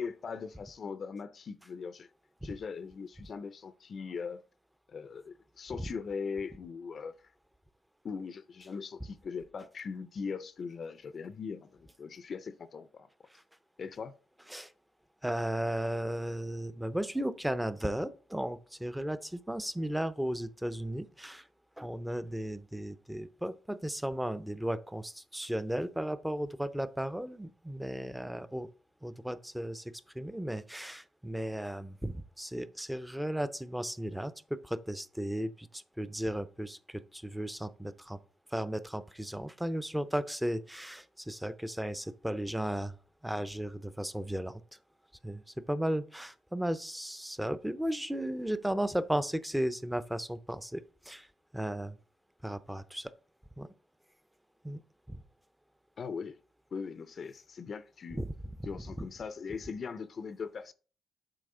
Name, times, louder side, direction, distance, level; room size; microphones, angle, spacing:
voice 1, 0.0-2.1 2.4-4.4 4.9-7.1 8.0-13.1 13.8-14.1 56.0-56.4 56.7-58.2 58.6-60.7, left 5 dB, 50° left, 0.5 m, -40 dB
voice 2, 15.2-21.4 21.8-28.7 29.0-38.2 38.5-42.9 43.2-44.6 45.2-45.4 45.7-51.3 51.5-52.0 52.4-53.1 53.6-53.7 54.6-54.8 55.1-55.2 58.1-58.3, right 1 dB, 5° right, 0.5 m, -35 dB
7.7 x 4.7 x 3.7 m
cardioid pair, 90°, 0 cm